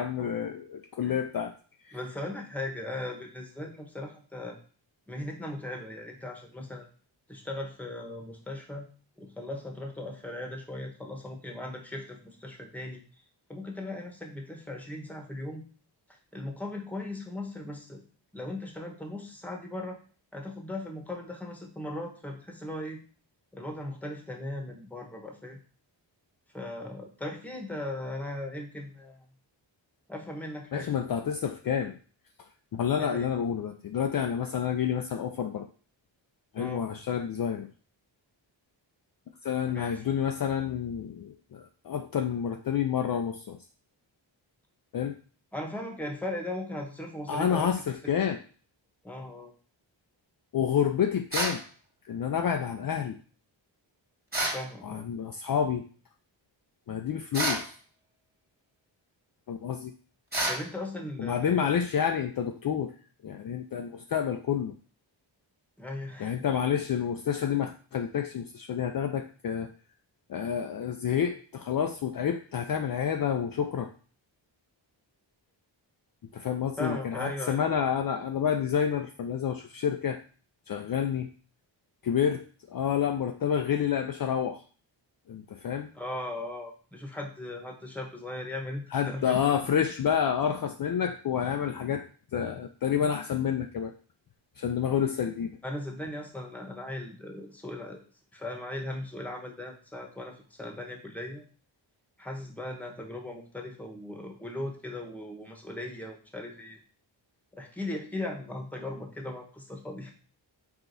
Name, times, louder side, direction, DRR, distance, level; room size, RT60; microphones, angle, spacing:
voice 1, 0.0-1.5 1.9-2.0 30.7-31.9 32.7-35.7 36.5-37.7 39.4-43.6 44.9-45.1 47.3-48.4 50.5-51.6 52.1-53.2 54.8-55.9 56.9-57.7 59.5-59.9 61.2-62.9 63.2-64.7 66.2-69.7 70.3-73.9 76.3-80.2 80.7-81.3 82.0-84.6 85.3-85.9 88.9-92.1 92.3-93.9 94.6-95.6, left 8 dB, 50° left, 5 dB, 0.4 m, -29 dB
voice 2, 1.9-4.6 5.1-6.9 7.3-8.9 9.2-13.0 13.5-15.6 16.3-18.0 18.3-20.0 20.3-23.0 23.5-25.6 26.5-29.3 30.1-30.9 33.0-33.3 36.6-36.8 39.7-40.0 45.5-47.7 48.0-48.1 49.0-49.5 54.5-55.1 60.5-61.7 65.8-66.4 76.8-77.8 85.9-89.6 95.6-98.0 98.3-101.4 102.2-106.8 107.5-110.1, left 1 dB, 5° left, 1 dB, 1.0 m, -38 dB
sound 1, 51.3-51.6 54.3-54.6 57.3-57.7 60.3-60.6, right 1 dB, 20° right, 1.7 m, -28 dB
4.8 x 3.8 x 2.6 m, 0.40 s
cardioid pair, 70°, 47 cm